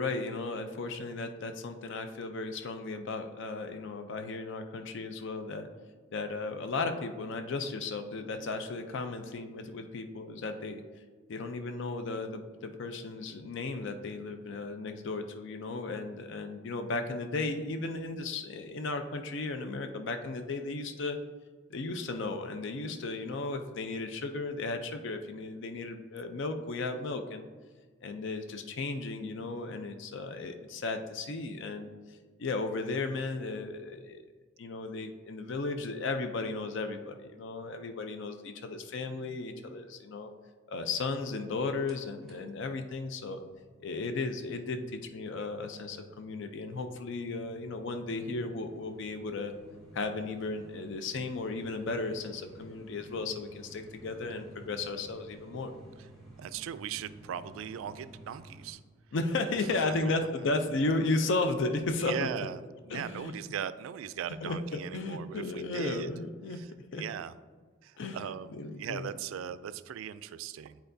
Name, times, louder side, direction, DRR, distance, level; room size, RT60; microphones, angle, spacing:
voice 1, 0.0-5.7 6.1-10.8 11.3-21.2 21.7-27.4 28.0-31.9 32.4-34.2 34.6-40.3 40.7-43.4 43.8-49.5 49.9-55.7 59.1-62.3 62.9-63.3 64.4-66.6 66.9-67.0 68.0-69.1, left 3 dB, 65° left, 7 dB, 0.5 m, -35 dB
sound 1, 41.9-58.7, right 2 dB, ahead, 1.5 m, -54 dB
voice 2, 56.4-58.8 59.9-60.1 62.0-62.6 62.9-66.1 66.5-66.7 67.0-67.3 67.8-70.8, right 8 dB, 90° right, 14 dB, 0.3 m, -39 dB
9.0 x 4.5 x 2.6 m, 1.5 s
head